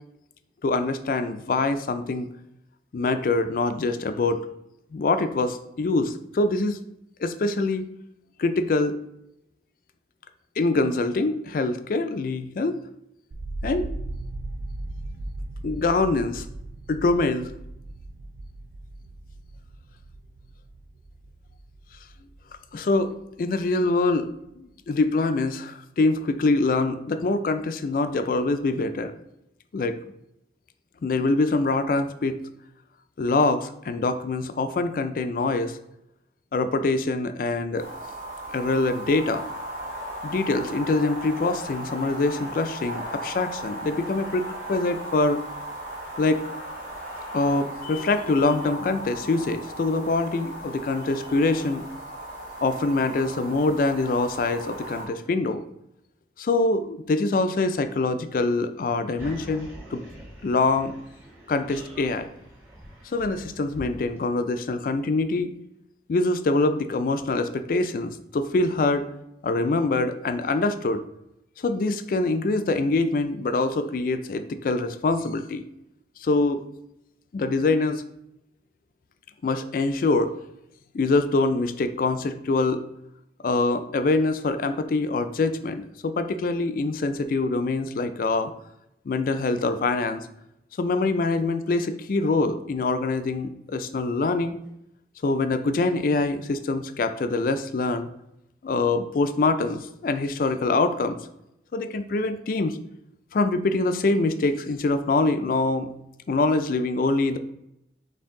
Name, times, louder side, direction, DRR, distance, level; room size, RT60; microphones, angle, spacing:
voice 1, 0.6-2.3 2.9-4.4 4.9-6.8 7.2-7.8 8.4-9.0 10.6-12.8 13.6-13.9 15.6-16.5 16.9-17.5 22.7-24.3 24.6-29.1 29.7-30.0 31.0-32.4 33.2-35.8 36.5-37.8 38.5-39.4 40.2-44.4 44.7-45.4 46.2-46.5 47.3-51.8 52.6-55.6 56.4-60.0 60.4-60.9 61.5-62.3 63.0-65.5 66.1-69.1 69.4-71.0 71.6-75.6 76.2-76.6 77.3-78.0 79.4-80.3 80.9-82.8 83.4-88.5 89.1-90.3 90.8-94.6 95.2-98.1 98.6-101.2 101.7-102.8 103.3-105.9 106.3-107.4, left 3 dB, 50° left, 10 dB, 0.3 m, -24 dB
sound 1, 13.3-23.3 23.6-24.3, right 2 dB, 65° right, 0.4 m, -38 dB
sound 2, 37.8-55.0, right 1 dB, 45° right, 1.4 m, -37 dB
sound 3, 59.2-64.2, right 1 dB, 15° right, 1.2 m, -44 dB
4.4 x 3.3 x 3.7 m, 0.82 s
head